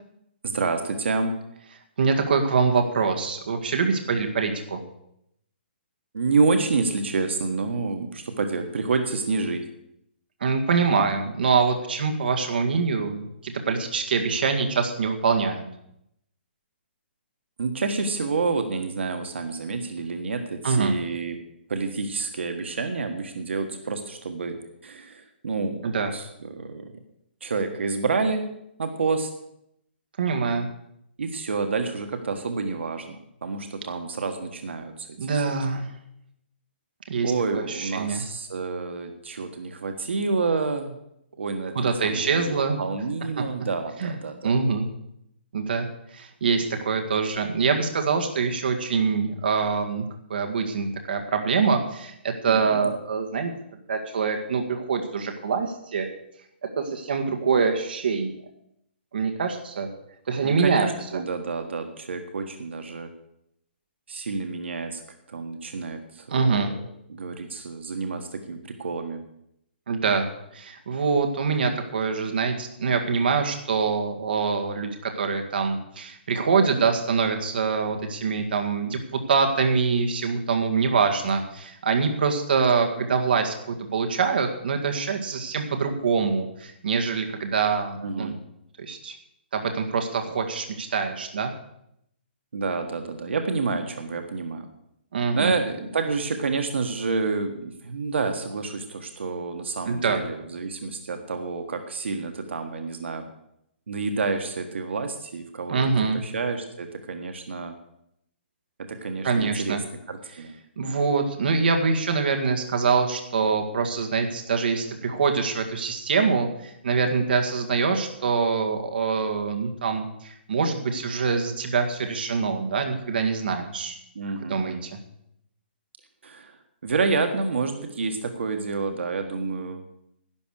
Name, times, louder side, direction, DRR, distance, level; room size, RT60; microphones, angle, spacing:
voice 1, 0.4-1.4 6.1-9.6 17.6-21.4 21.7-27.0 27.4-28.5 28.8-29.3 31.2-35.1 35.3-35.4 37.2-40.9 41.4-44.5 52.5-52.9 60.4-63.1 64.1-65.0 65.3-66.7 67.1-69.2 88.0-88.4 92.5-94.7 95.3-103.2 103.9-107.7 108.8-110.5 124.1-124.8 126.2-129.8, right 4 dB, 85° right, 6 dB, 1.6 m, -28 dB
voice 2, 2.0-4.8 10.4-15.6 20.6-20.9 25.8-26.1 30.2-30.7 35.2-35.9 37.1-37.3 37.7-38.2 41.8-42.8 43.4-43.5 44.0-44.1 44.4-44.9 45.5-53.5 53.9-56.1 56.6-58.3 59.1-59.9 60.3-61.2 66.3-66.7 69.9-70.3 70.5-88.3 88.8-89.2 89.5-91.5 95.1-95.5 99.9-100.2 105.7-106.2 109.2-109.8 110.8-124.0 124.5-125.0, right 5 dB, 55° right, 4 dB, 1.9 m, -24 dB
11.5 x 10.5 x 6.5 m, 0.77 s
hypercardioid pair, 180°, 6 cm